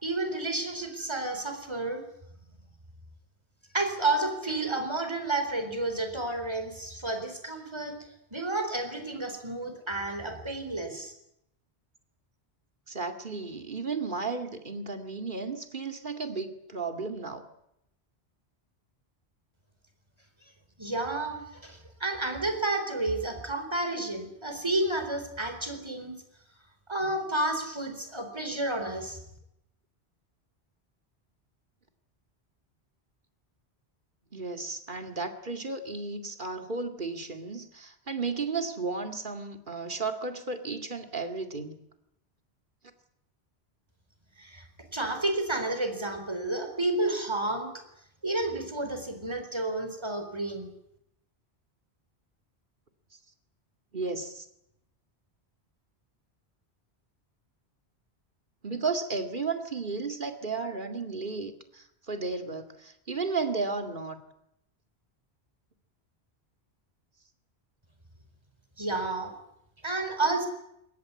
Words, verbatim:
Even relationships uh, suffer. I also feel a modern life reduces the tolerance for discomfort. We want everything a smooth and a painless. Exactly. Even mild inconvenience feels like a big problem now. Yeah, and another factor is a comparison, uh, seeing others achieve things, uh, fast puts a pressure on us. Yes, and that pressure eats our whole patience and making us want some uh, shortcuts for each and everything. Traffic is another example. People honk even before the signal turns uh, green. Yes, because everyone feels like they are running late for their work, even when they are not. Yeah, and also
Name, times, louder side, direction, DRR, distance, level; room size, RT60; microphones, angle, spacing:
voice 1, 0.0-2.0 3.7-8.0 8.3-11.1 20.8-26.2 26.9-29.2 44.4-44.6 44.9-47.7 48.2-50.7 68.8-69.3 69.8-70.5, right 2 dB, 25° right, 6 dB, 4.2 m, -31 dB
voice 2, 12.9-17.5 34.3-41.8 53.9-54.5 58.6-64.2, right 4 dB, 50° right, 6 dB, 2.5 m, -34 dB
22.5 x 18.5 x 9.7 m, 0.80 s
omnidirectional pair, 1.1 m